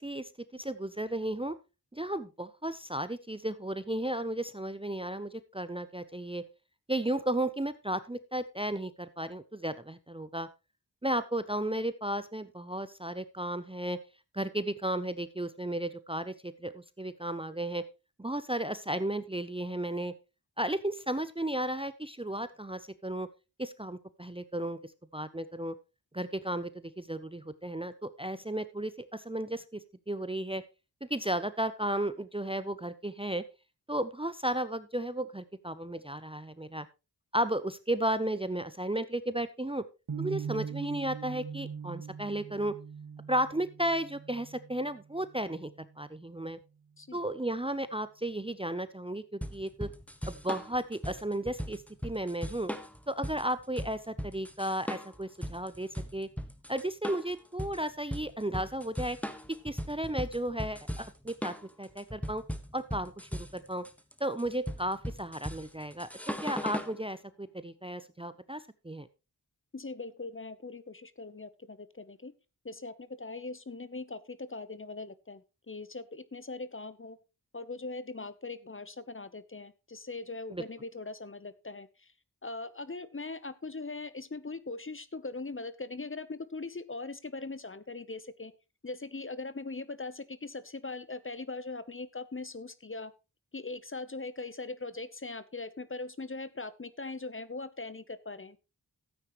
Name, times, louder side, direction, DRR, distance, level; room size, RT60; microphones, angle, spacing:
voice 1, 0.0-1.5 1.9-6.4 6.9-10.5 11.0-14.0 14.3-17.8 18.2-20.1 20.6-23.3 23.6-24.8 25.1-25.7 26.1-26.7 27.0-29.8 30.1-30.6 31.1-33.4 33.9-36.9 37.3-39.8 40.2-42.7 43.3-46.6 47.1-49.9 50.2-52.7 53.1-56.3 56.7-59.2 59.6-62.4 62.7-63.8 64.2-69.1 80.5-80.6, right 1 dB, 15° right, 14 dB, 0.7 m, -34 dB
sound 1, 40.1-46.2, right 7 dB, 85° right, 1.4 m, -42 dB
sound 2, 49.4-67.0, equal, 5° left, 1.3 m, -38 dB
voice 2, 69.7-72.3 72.6-77.2 77.5-82.1 82.4-88.5 88.8-93.1 93.5-98.6, left 3 dB, 30° left, 15 dB, 0.9 m, -40 dB
13.0 x 9.0 x 3.1 m, 0.28 s
cardioid pair, 45°, 40 cm